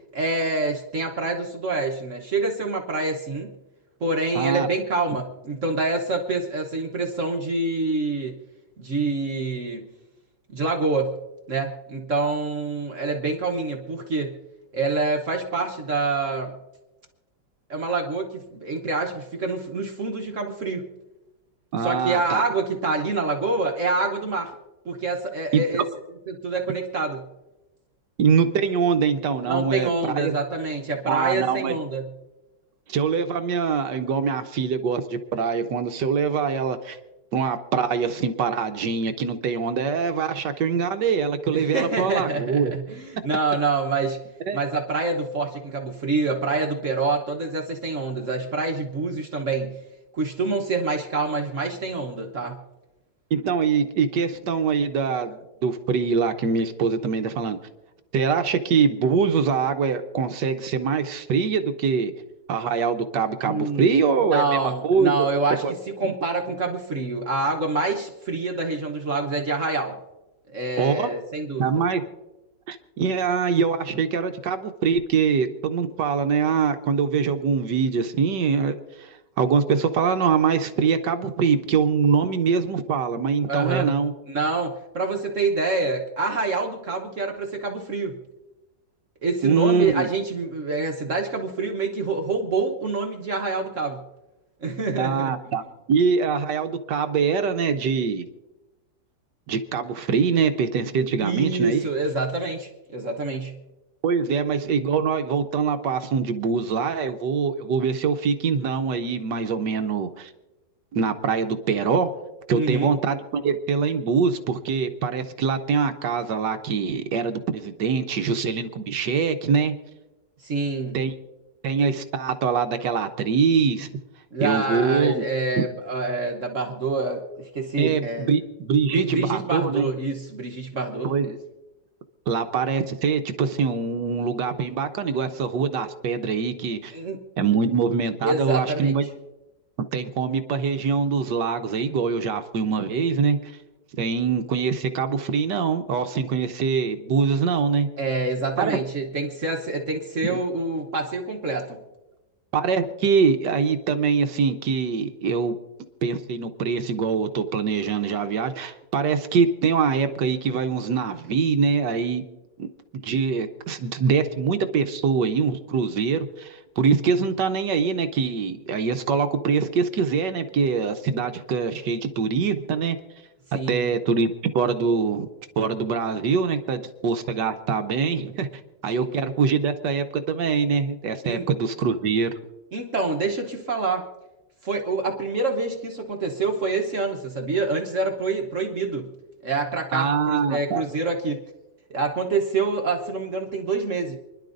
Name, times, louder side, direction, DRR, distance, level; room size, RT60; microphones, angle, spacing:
voice 1, 0.1-3.5 4.0-8.4 8.8-9.9 10.5-11.1 11.5-14.3 14.7-16.6 17.7-20.9 21.8-24.5 24.8-25.8 26.3-27.2 29.5-32.0 41.5-44.2 44.5-49.8 50.1-52.6 63.4-70.0 70.5-71.8 83.5-83.9 84.3-88.2 89.2-94.0 94.6-95.3 101.2-103.5 112.5-112.9 120.4-121.0 124.3-127.2 127.5-128.3 128.9-131.3 136.9-137.3 138.2-139.1 148.0-151.8 173.5-174.0 178.9-179.1 181.2-181.5 182.7-184.1 184.6-189.1 189.4-191.4 191.9-194.2, right 3 dB, 45° right, 2 dB, 1.2 m, -26 dB
voice 2, 4.3-4.7 21.7-22.4 25.5-25.6 28.2-30.3 31.1-31.7 32.9-37.0 37.3-42.8 44.5-44.6 53.3-57.6 58.1-62.1 62.5-65.3 65.6-65.7 66.0-66.1 70.8-71.1 71.6-72.0 72.7-79.1 79.4-84.1 89.4-90.1 95.0-95.6 95.9-98.3 99.5-101.8 104.0-110.3 110.9-112.1 112.5-119.7 120.9-121.1 121.6-123.9 124.4-125.2 125.6-125.7 127.8-129.9 131.0-131.4 132.3-136.9 137.4-139.0 139.9-143.4 144.0-147.9 148.6-148.8 150.2-150.4 152.5-155.6 156.0-162.2 162.6-162.7 162.9-173.0 173.7-175.3 175.6-178.5 178.8-182.3 189.9-190.8, right 6 dB, 70° right, 8 dB, 1.4 m, -23 dB
28.5 x 11.0 x 2.6 m, 1.0 s
omnidirectional pair, 2.1 m